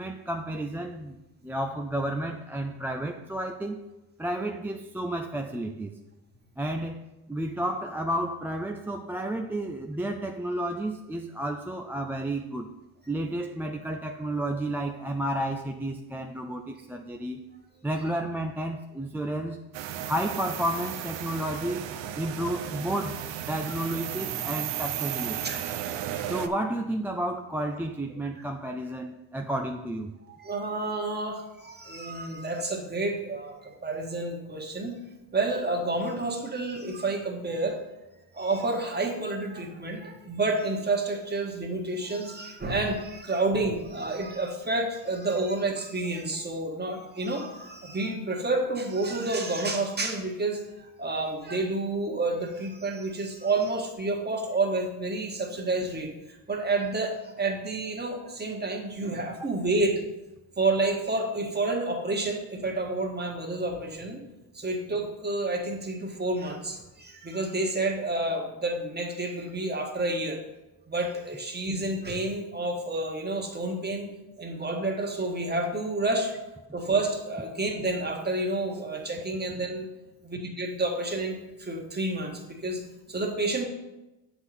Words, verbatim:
comparison of government and private. So I think private gives so much facilities, and we talked about private. So private is, their technologies is also a very good. Latest medical technology like M R I, C T scan, robotic surgery, regular maintenance, insurance, high performance technology improves both diagnosis and accessibility. So what do you think about quality treatment comparison according to you? Uh, mm, that's a great uh, comparison question. Well, a government hospital, if I compare, offer high quality treatment, but infrastructure's limitations and crowding uh, it affects uh, the overall experience. So, not you know, we prefer to go to the government hospital because um, they do uh, the treatment which is almost free of cost or very, very subsidized rate. But at the at the you know same time you have to wait for like for if for an operation. If I talk about my mother's operation, so it took uh, I think three to four months because they said uh, the next date will be after a year, but she's in pain of uh, you know stone pain in gallbladder, so we have to rush. So first uh, again, then after you know uh, checking, and then we get the operation in f- three months because so the patient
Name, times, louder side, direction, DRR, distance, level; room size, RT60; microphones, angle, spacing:
voice 1, 0.0-3.8 4.2-5.9 6.6-7.0 7.3-12.7 13.1-17.4 17.8-19.6 20.1-25.4 26.3-30.1, right 1 dB, 5° right, 4 dB, 0.3 m, -31 dB
sound 1, 19.7-26.5, right 10 dB, 75° right, 0.7 m, -34 dB
voice 2, 30.3-35.0 35.3-37.8 38.3-60.0 60.6-64.2 64.5-70.4 70.9-74.1 74.4-76.3 76.7-79.9 80.2-82.8 83.1-83.6, right 2 dB, 20° right, 2 dB, 1.6 m, -29 dB
7.6 x 6.0 x 4.3 m, 0.99 s
cardioid pair, 90°, 44 cm